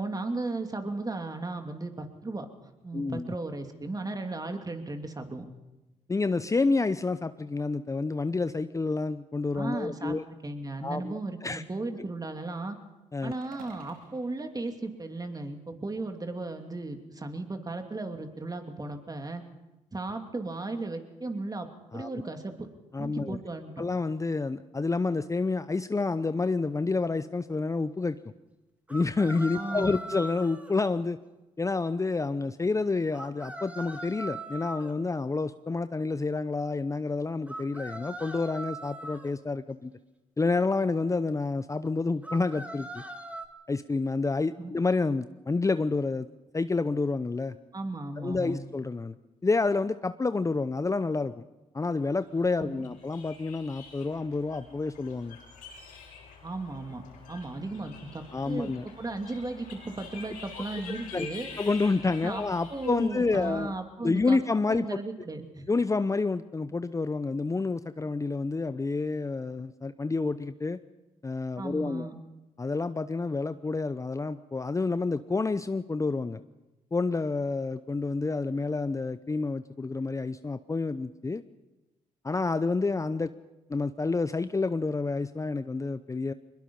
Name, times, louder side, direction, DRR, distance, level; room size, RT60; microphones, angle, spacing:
voice 1, 0.0-5.4 9.5-12.8 13.2-19.4 19.9-22.7 23.0-23.7 29.5-30.0 44.6-44.7 47.7-48.6 52.6-52.9 56.4-57.0 57.3-61.5 62.2-62.4 62.7-64.4 64.7-65.7 71.6-72.2, right 2 dB, 25° right, 5 dB, 2.8 m, -36 dB
voice 2, 2.9-3.3 6.1-10.2 10.8-11.6 13.1-13.3 21.9-22.2 22.9-23.4 23.8-28.1 28.9-31.2 31.6-39.9 40.4-43.0 43.7-46.3 46.5-47.6 48.2-49.1 49.4-51.4 51.7-55.4 58.3-58.8 61.1-61.3 61.6-63.7 64.0-65.0 65.7-70.8 71.2-72.1 72.6-76.4 76.9-81.4 82.2-83.3 83.7-86.3, left 3 dB, 20° left, 13 dB, 0.7 m, -29 dB
sound 1, 13.3-15.6, right 5 dB, 80° right, 2.6 m, -54 dB
sound 2, 26.0-26.1 28.9-30.7 33.1-34.9 37.5-39.3 42.2-43.5, right 1 dB, 10° right, 2.3 m, -40 dB
sound 3, 52.6-63.7, left 5 dB, 75° left, 5.7 m, -47 dB
22.5 x 21.5 x 5.5 m, 1.0 s
supercardioid pair, 55°, 15 cm